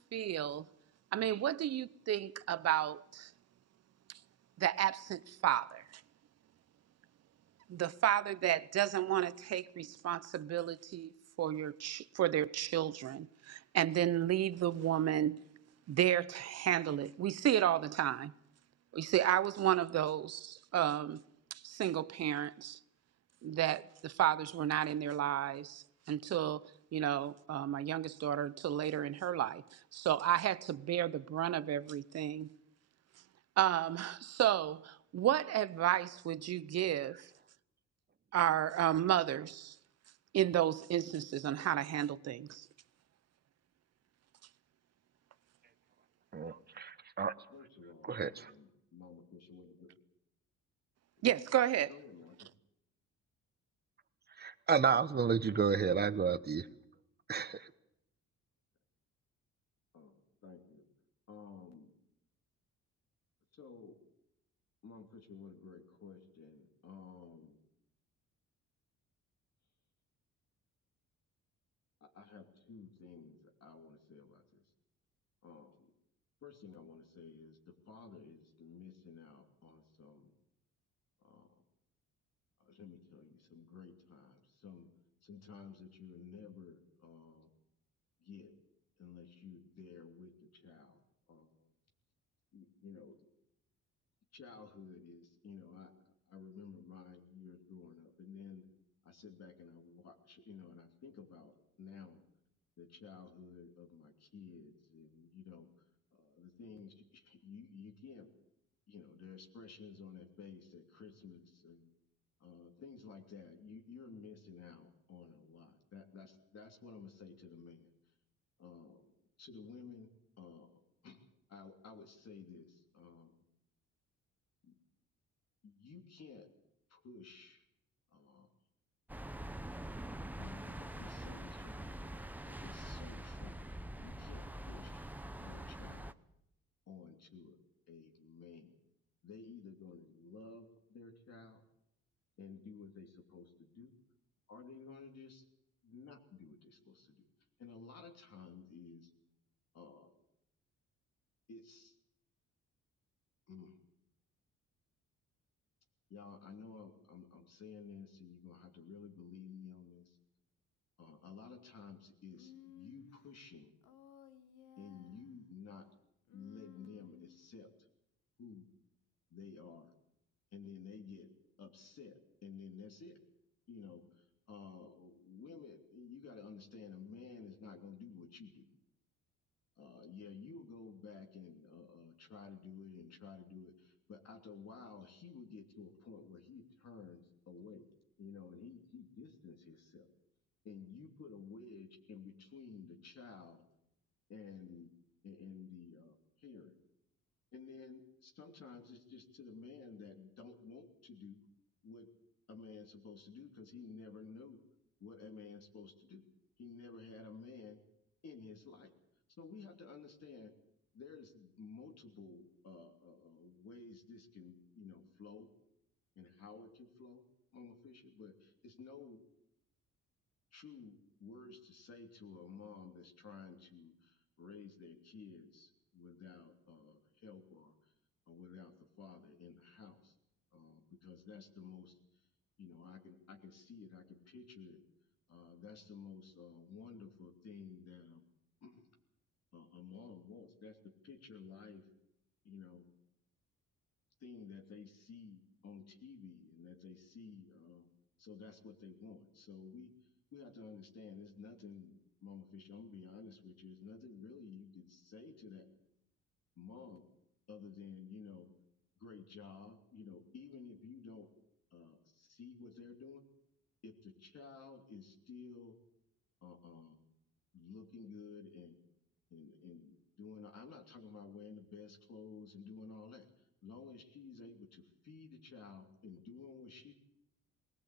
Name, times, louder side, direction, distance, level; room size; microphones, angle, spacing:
voice 1, 0.1-0.7 1.1-3.3 4.6-6.0 7.7-11.1 11.4-15.4 15.9-18.3 18.9-21.2 21.5-22.8 23.4-26.6 26.9-32.5 33.6-37.3 38.3-39.8 40.3-42.7 51.2-51.9, right 11 dB, 55° right, 0.8 m, -32 dB
voice 2, 46.3-47.3 48.0-48.5 54.4-56.7 57.3-57.7, right 6 dB, 30° right, 1.1 m, -31 dB
voice 3, 47.5-49.9 51.9-52.5 59.9-60.8 61.3-61.9 63.5-64.0 64.8-67.6 72.0-74.7 75.4-75.9 76.4-80.3 81.2-81.5 82.6-84.9 85.2-87.5 88.2-88.5 89.0-91.0 91.3-91.7 92.5-93.2 94.3-98.7 99.0-102.2 102.8-105.7 106.1-108.4 108.9-111.9 112.4-117.9 118.6-119.1 119.4-120.1 120.4-123.4 124.6-124.7 125.6-126.5 126.9-127.6 128.1-128.5 130.4-135.1 135.4-136.2 136.9-137.6 137.9-138.8 139.2-141.6 142.4-143.9 144.5-145.4 145.8-147.3 147.6-149.1 149.7-150.2 151.5-152.0 153.5-153.7 156.1-160.2 161.0-163.7 164.8-165.9 166.3-167.7 168.4-168.7 169.3-169.9 170.5-171.3 171.6-173.2 173.7-178.7 179.8-187.9 188.2-190.1 190.6-193.6 194.3-194.9 195.2-196.7 197.5-201.4 201.8-202.1 202.5-204.6 205.0-206.2 206.6-207.8 208.2-208.9 209.4-210.5 210.9-215.5 216.1-217.2 217.5-219.2 220.5-227.9 228.3-230.1 230.5-232.2 232.6-234.8 235.3-238.2 238.6-238.9 239.5-241.9 242.4-242.9 244.2-247.9 248.2-249.9 250.3-255.7 256.6-257.0 257.5-258.5 259.0-261.3 261.7-263.2 263.8-265.8 266.4-267.0 267.5-268.8 269.3-276.9, left 5 dB, 55° left, 3.1 m, -53 dB
sound 1, 129.1-136.1, right 1 dB, 5° right, 0.9 m, -45 dB
Human voice, 162.3-163.3 163.8-165.4 166.3-167.5, left 11 dB, 80° left, 1.5 m, -58 dB
20.5 x 17.5 x 8.5 m
cardioid pair, 90°, 30 cm